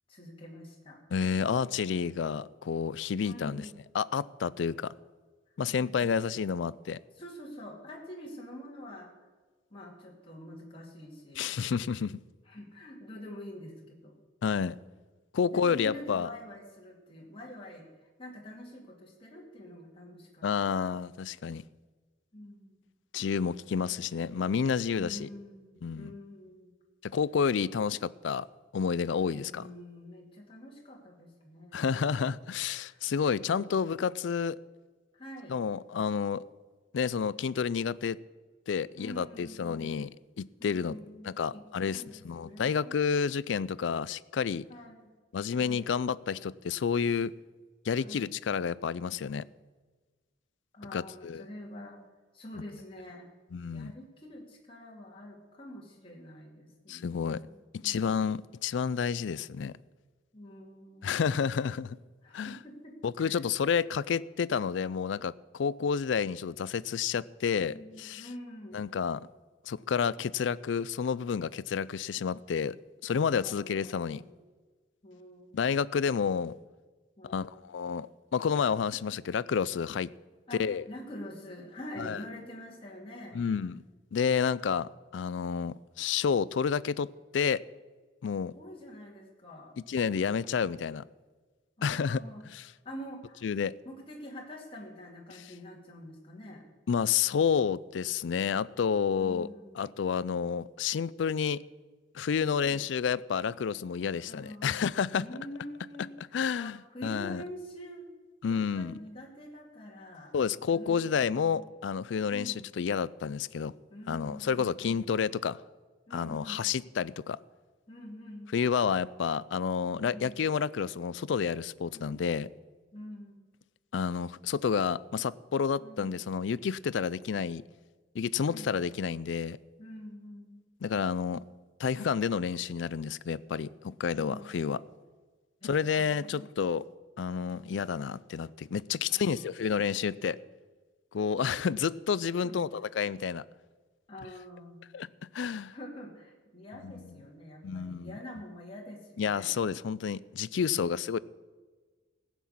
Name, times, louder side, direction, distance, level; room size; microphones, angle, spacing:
voice 1, 0.1-1.0 3.2-3.7 5.8-6.1 7.1-9.1 9.7-11.6 12.5-14.2 15.5-20.7 22.3-22.8 25.0-26.7 29.2-31.9 32.9-33.0 33.5-33.9 35.1-35.6 39.0-40.0 40.6-43.0 44.7-45.1 45.5-45.9 47.9-48.3 50.7-52.0 52.3-53.3 53.7-58.3 60.3-61.4 62.2-63.4 67.4-68.9 73.4-74.3 75.0-75.7 77.2-77.6 80.5-83.4 88.4-89.7 91.8-92.4 92.8-93.5 93.8-96.6 97.3-97.4 99.2-99.8 104.3-104.8 105.1-108.1 108.5-110.3 110.7-111.6 112.3-112.7 113.9-115.1 116.1-116.7 117.9-118.5 120.0-120.3 121.8-122.2 122.9-123.4 125.8-126.2 128.4-128.9 129.8-130.7 134.1-134.8 135.6-136.6 139.1-139.6 142.4-142.6 144.1-144.8 145.7-149.6 150.5-151.0, left 1 dB, 30° left, 2.4 m, -46 dB
voice 2, 1.1-3.6 3.9-4.9 5.6-7.0 11.4-12.2 14.4-14.8 15.3-16.3 20.4-21.6 23.1-25.3 25.8-26.1 27.0-28.5 28.7-29.6 31.7-34.6 35.5-36.4 36.9-38.2 38.7-41.0 41.2-44.6 45.3-47.3 47.9-49.4 50.9-51.4 53.5-53.9 56.9-57.4 57.8-59.7 61.0-62.0 62.3-62.6 63.0-68.3 68.7-69.2 69.6-72.8 73.0-74.2 75.5-76.5 77.2-78.1 78.3-80.1 80.6-80.8 82.0-82.2 83.3-83.8 84.1-87.1 87.3-87.6 88.2-88.5 89.9-91.0 91.8-92.2 92.5-92.6 93.4-93.7 96.9-99.5 99.8-101.6 102.1-105.3 106.3-106.8 107.0-107.4 108.4-108.9 110.3-113.7 114.1-115.6 116.1-117.4 118.5-122.5 123.9-127.6 128.1-129.6 130.8-131.4 131.8-134.8 135.6-136.8 137.2-140.4 141.1-143.4 144.9-145.1 145.3-145.7 146.8-146.9 147.6-148.1 149.2-151.2, left 6 dB, 80° left, 0.4 m, -30 dB
16.0 x 6.1 x 8.5 m
head